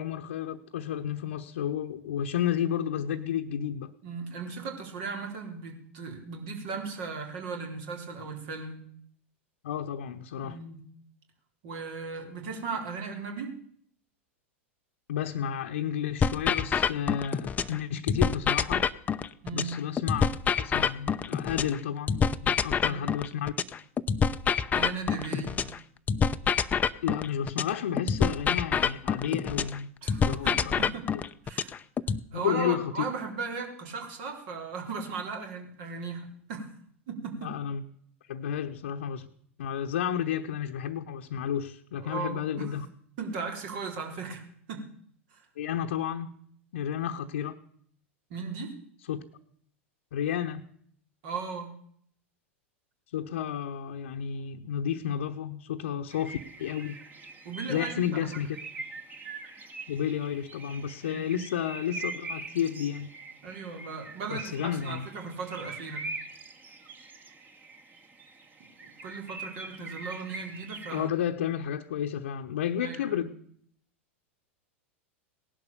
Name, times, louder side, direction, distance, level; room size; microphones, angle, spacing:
voice 1, 0.0-3.9 9.6-10.6 15.1-18.8 19.5-20.3 20.6-23.5 27.0-29.9 30.2-30.8 32.3-32.9 37.4-37.8 38.3-39.3 39.6-42.9 45.6-46.3 46.7-47.6 49.1-49.2 50.1-50.6 53.1-57.0 57.7-58.6 59.9-63.1 64.3-65.1 70.9-73.3, left 9 dB, 70° left, 1.0 m, -31 dB
voice 2, 4.0-8.8 10.4-10.9 11.6-13.6 19.4-19.8 22.8-23.1 24.7-25.6 30.0-31.1 31.4-31.7 32.3-36.7 37.1-37.6 42.0-42.8 43.2-44.9 45.3-45.4 48.3-48.8 51.2-51.7 57.4-58.4 61.1-61.3 63.4-66.1 68.8-71.1 72.8-73.2, right 4 dB, 55° right, 3.9 m, -37 dB
sound 1, 16.2-17.8 18.1-21.8 22.1-25.8 26.1-29.8 30.1-32.2, left 6 dB, 20° left, 0.7 m, -26 dB
sound 2, 56.1-71.1, right 3 dB, 25° right, 2.3 m, -43 dB
18.0 x 11.5 x 7.0 m
hypercardioid pair, 90°, 7 cm